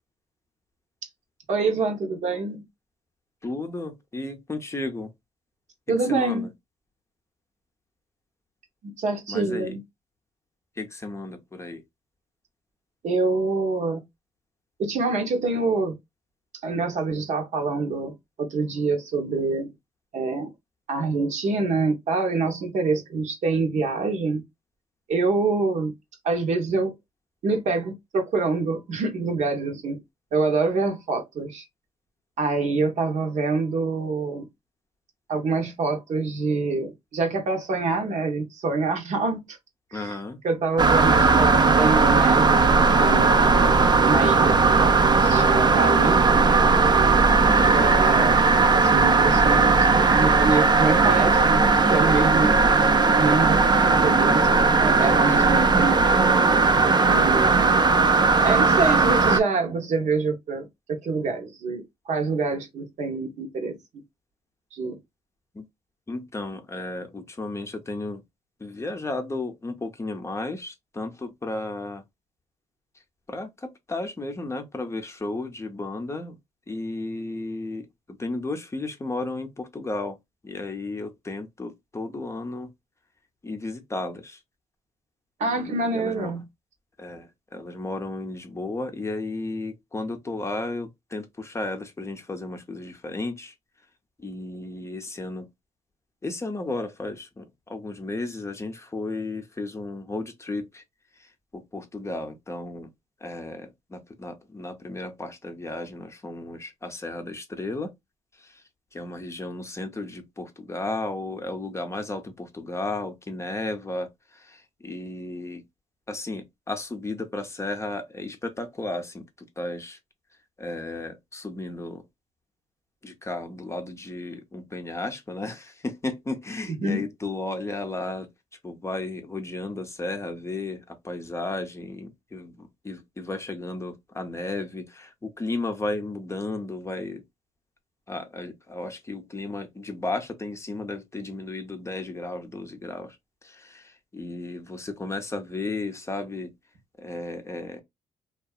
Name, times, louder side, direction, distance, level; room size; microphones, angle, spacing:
voice 1, 1.5-2.6 5.9-6.5 8.8-9.8 13.0-14.0 14.8-15.9 16.6-19.7 20.1-20.5 20.9-24.4 25.1-25.9 26.2-26.9 27.4-30.0 30.3-31.7 32.4-34.5 35.3-39.6 39.9-40.2 40.4-42.7 43.0-43.5 44.0-46.2 47.6-48.4 48.7-52.6 53.2-56.0 57.1-57.8 58.4-63.8 64.7-65.0 85.4-86.4 126.8-127.1, right 3 dB, 70° right, 0.8 m, -26 dB
voice 2, 3.4-5.1 5.9-6.5 9.3-9.8 10.8-11.8 39.9-40.4 47.2-47.7 65.5-65.7 66.1-68.2 68.6-72.0 73.3-76.4 76.7-80.2 80.4-82.7 83.4-84.4 85.4-86.3 87.0-93.5 94.2-95.5 96.2-100.8 101.2-102.9 103.2-107.9 108.4-108.6 108.9-115.6 116.1-120.0 120.6-122.0 123.0-128.3 128.6-137.2 138.1-143.2 143.4-146.5 147.0-147.8, left 2 dB, 20° left, 0.5 m, -34 dB
sound 1, 40.8-59.4, right 4 dB, 35° right, 0.4 m, -18 dB
2.6 x 2.3 x 2.3 m
cardioid pair, 80°, 13 cm